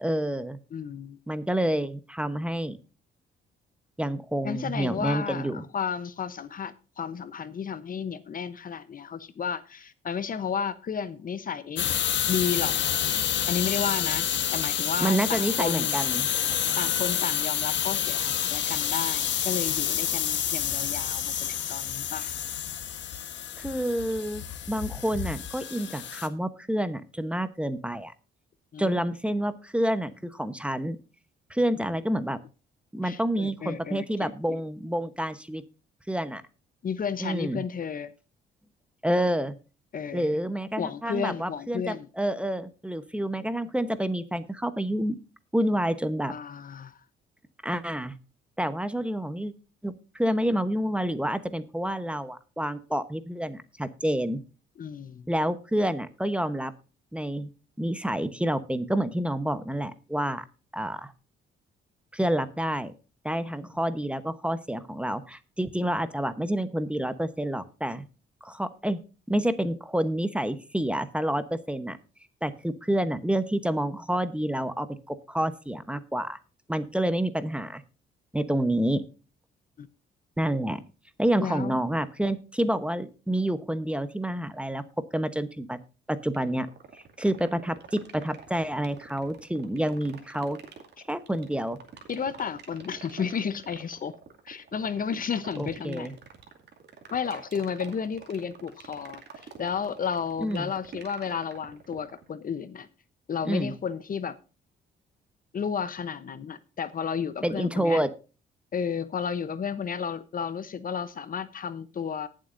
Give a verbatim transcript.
เอออืมมันก็เลยทำให้ยังคงเหนียวแน่นกันอยู่ความความสัมพันธ์ความสัมพันธ์ที่ทำให้เหนียวแน่นขนาดเนี้ยเขาคิดว่ามันไม่ใช่เพราะว่าเพื่อนนิสัยดีหรอกอันนี้ไม่ได้ว่านะแต่หมายถึงว่ามันน่าจะนิสัยเหมือนกันต่างคนต่างยอมรับข้อเสียและกันได้ก็เลยอยู่ด้วยกันอย่างยาวๆมาจนถึงตอนนี้ป่ะคือบางคนอ่ะก็อินกับคำว่าเพื่อนอ่ะจนมากเกินไปอ่ะจนล้ำเส้นว่าเพื่อนอ่ะคือของฉันเพื่อนจะอะไรก็เหมือนแบบมันต้องมีคนประเภทที่แบบบงบงการชีวิตเพื่อนอ่ะนี่เพื่อนฉันนี่เพื่อนเธอเออหรือแม้กระทั่งแบบว่าเพื่อนจะเออเออหรือฟิลแม้กระทั่งเพื่อนจะไปมีแฟนก็เข้าไปยุ่งวุ่นวายจนแบบอ่าแต่ว่าโชคดีของนี่คือเพื่อนไม่ได้มายุ่งวุ่นวายหรือว่าอาจจะเป็นเพราะว่าเราอะวางกรอบให้เพื่อนอะชัดเจนแล้วเพื่อนอะก็ยอมรับในนิสัยที่เราเป็นก็เหมือนที่น้องบอกนั่นแหละว่าอ่าเพื่อนรับได้ได้ทั้งข้อดีแล้วก็ข้อเสียของเราจริงๆเราอาจจะแบบไม่ใช่เป็นคนดีร้อยเปอร์เซ็นต์หรอกแต่ข้อเอ้ยไม่ใช่เป็นคนนิสัยเสียซะร้อยเปอร์เซ็นต์อะแต่คือเพื่อนอะเลือกที่จะมองข้อดีเราเอาไปกลบข้อเสียมากกว่ามันก็เลยไม่มีปัญหาในตรงนี้นั่นแหละและอย่างของน้องอะเพื่อนที่บอกว่ามีอยู่คนเดียวที่มหาลัยแล้วคบกันมาจนถึงปัจจุบันเนี้ยคือไปประทับจิตประทับใจอะไรเขาถึงยังมีเขาแค่คนเดียวคิดว่าต่างคนต่างไม่มีใครคบแล้วมันก็ไม่รู้จะหันไปทางไหนไม่หรอกคือมันเป็นเพื่อนที่คุยกันถูกคอแล้วเราแล้วเราคิดว่าเวลาเราวางตัวกับคนอื่นน่ะเราไม่ได้คนที่แบบรั่วขนาดนั้นน่ะแต่พอเราอยู่กับเพื่อนคนนี้เออพอเราอยู่กับเพื่อนคนนี้เราเรารู้สึกว่าเราสามารถทำตัว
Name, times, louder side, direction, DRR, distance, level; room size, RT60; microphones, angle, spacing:
voice 1, 0.0-0.6 1.3-2.8 4.0-5.6 15.0-16.3 23.6-28.1 28.8-31.0 31.5-32.4 32.9-35.6 36.1-36.4 37.2-37.6 39.0-39.5 40.1-45.2 45.5-46.3 47.6-48.2 48.6-49.5 49.8-54.4 55.3-56.7 57.1-57.5 57.8-60.4 60.7-61.1 62.1-62.9 63.2-68.1 68.4-69.0 69.3-72.0 72.4-76.4 76.7-77.8 78.3-79.0 80.4-80.8 81.2-84.8 85.1-85.8 86.1-86.7 86.9-90.6 91.1-91.8 95.6-96.1 100.4-100.7 103.4-103.7 107.4-108.1, right 1 dB, 5° right, 12 dB, 1.0 m, -28 dB
voice 2, 0.7-1.2 4.4-12.8 13.5-15.9 16.8-22.3 28.7-29.0 33.0-34.6 36.8-38.1 39.9-40.4 40.8-42.1 46.3-47.0 54.8-55.3 79.8-79.9 81.4-81.8 92.1-94.2 94.4-96.2 97.1-102.9 103.3-104.4 105.5-108.0 108.7-112.3, left 7 dB, 45° left, 14 dB, 0.8 m, -32 dB
Cocote Minute, 11.8-26.3, left 10 dB, 65° left, 1.3 m, -28 dB
sound 1, 86.3-102.3, right 7 dB, 55° right, 2.4 m, -46 dB
19.5 x 7.5 x 2.6 m, 0.33 s
cardioid pair, 90°, 20 cm